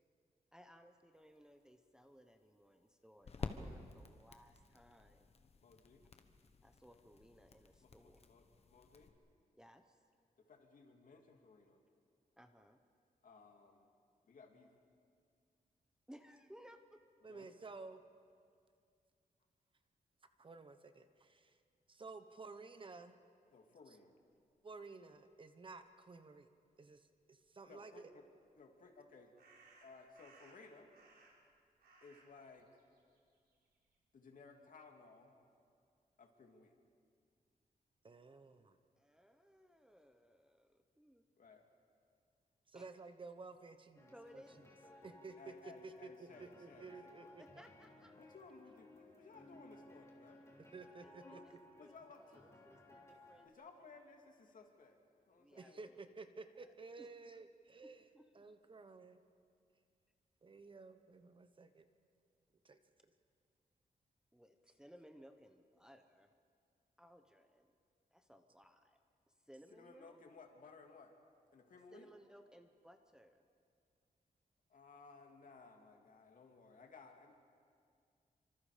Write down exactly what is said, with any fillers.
I honestly don't even know if they sell it anymore in stores. I don't remember the last time I saw Farina in a store. Mosey? Yes? The fact that you even mentioned Farina. Uh-huh. Um, we got beef. No. Wait a minute, so... Hold on one second. So, Farina... No, Farina. Farina is not Queen Marie. Is this is something no, like it? No, okay. Uh, so Farina is like the generic Tylenol of Queen Marie. Oh. Right. So that's like their welfare cheese. So it is. What y'all doing this morning, man? What y'all up to? Did y'all plan this? This is suspect. Yeah. I'm crying. Hey yo, wait one second. Texas. With cinnamon milk and butter, Aldrin, that's a lot. Cinnamon, cinnamon milk and what? Butter and what? And the cream cinnamon milk and butter. Uh, nah, my guy, don't worry. I got, I,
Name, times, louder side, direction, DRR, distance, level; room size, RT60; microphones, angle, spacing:
voice 1, 0.5-5.3 6.6-8.2 9.5-10.0 12.4-12.8 16.1-17.0 39.0-41.2 42.7-42.9 44.1-45.2 45.5-45.6 47.4-48.2 50.9-53.6 55.4-56.0 57.0-57.1 57.8-58.3 64.3-66.3 67.0-67.7 68.1-69.0 69.3-70.2 71.9-73.4, equal, 5° right, 5 dB, 0.9 m, -62 dB
sound 1, 1.2-9.1, left 4 dB, 40° left, 1.3 m, -51 dB
voice 2, 5.6-6.0 7.8-9.1 10.4-11.8 13.2-13.9 14.2-14.7 17.3-17.5 23.5-24.1 27.7-28.3 28.6-29.4 29.8-30.9 32.0-32.7 34.1-35.4 36.2-36.7 41.4-41.7 45.4-47.3 48.2-50.4 51.2-51.5 51.8-52.5 53.4-55.0 55.3-55.8 69.7-71.1 71.5-72.1 74.7-77.3, left 4 dB, 60° left, 3 dB, 2.6 m, -59 dB
voice 3, 17.2-18.0 20.4-21.6 21.9-23.2 24.6-26.5 26.8-28.1 38.0-38.8 42.7-44.4 45.0-47.4 50.7-51.4 55.6-58.1 58.3-59.2 60.4-61.9 62.6-62.8, right 3 dB, 30° right, 9 dB, 1.0 m, -53 dB
sound 2, 28.2-28.3 29.4-31.5 31.8-33.9, right 3 dB, 85° right, 4.1 m, -65 dB
sound 3, 44.0-53.5, left 1 dB, 20° left, 3.4 m, -61 dB
29.0 x 25.5 x 5.1 m, 2.2 s
wide cardioid pair, 160°, 16 cm